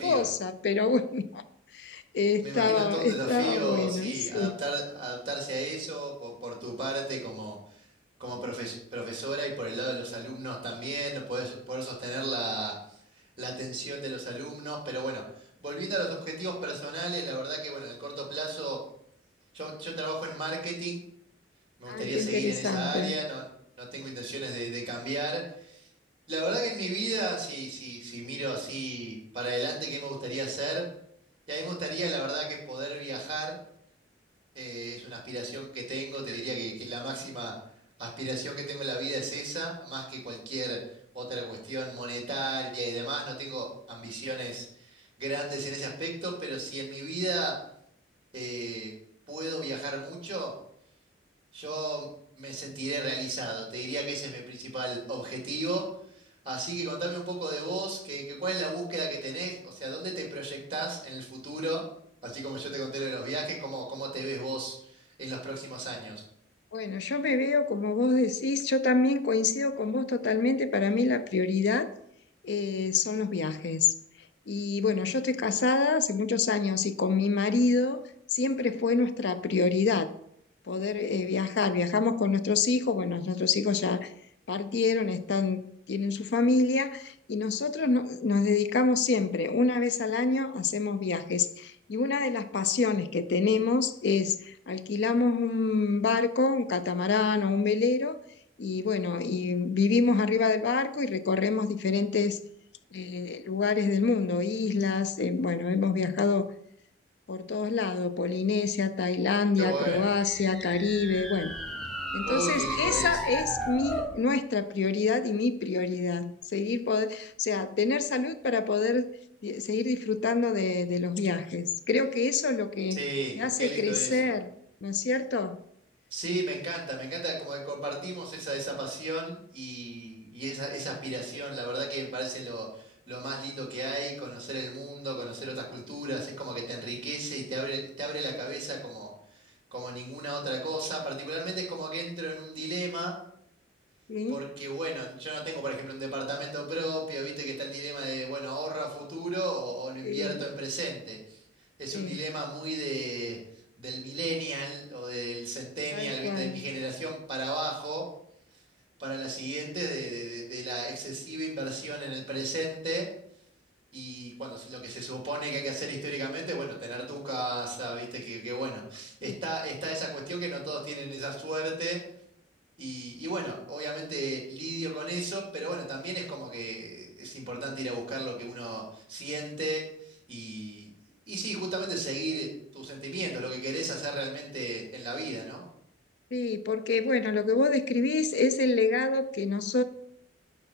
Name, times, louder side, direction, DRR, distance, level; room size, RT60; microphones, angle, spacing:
voice 1, 0.0-1.4 1.7-4.6 21.9-23.2 66.7-71.9 72.4-73.9 74.5-78.0 78.3-80.1 80.7-84.1 84.5-98.2 98.6-102.4 102.9-106.4 107.3-111.5 112.1-119.1 119.4-123.0 123.4-124.5 124.8-125.6 144.1-144.4 150.0-150.4 151.9-152.2 155.9-156.7 169.2-169.4 186.3-189.8, left 4 dB, 70° left, 13 dB, 0.5 m, -27 dB
voice 2, 2.4-7.8 8.2-13.0 13.4-18.8 19.5-21.0 21.8-23.5 23.8-25.9 26.3-30.9 31.5-33.6 34.5-37.5 38.0-40.8 41.1-47.6 48.3-48.9 49.3-50.5 51.5-52.1 52.4-55.8 56.1-61.8 62.2-66.2 109.6-110.1 112.3-113.2 122.9-124.3 126.1-143.1 144.3-151.4 151.8-153.4 153.8-158.1 159.0-163.1 163.9-172.0 172.8-180.9 181.3-185.6, right 2 dB, 30° right, 0 dB, 2.3 m, -34 dB
sound 1, 109.8-114.2, equal, 5° left, 0.7 m, -35 dB
8.7 x 5.9 x 4.4 m, 0.72 s
head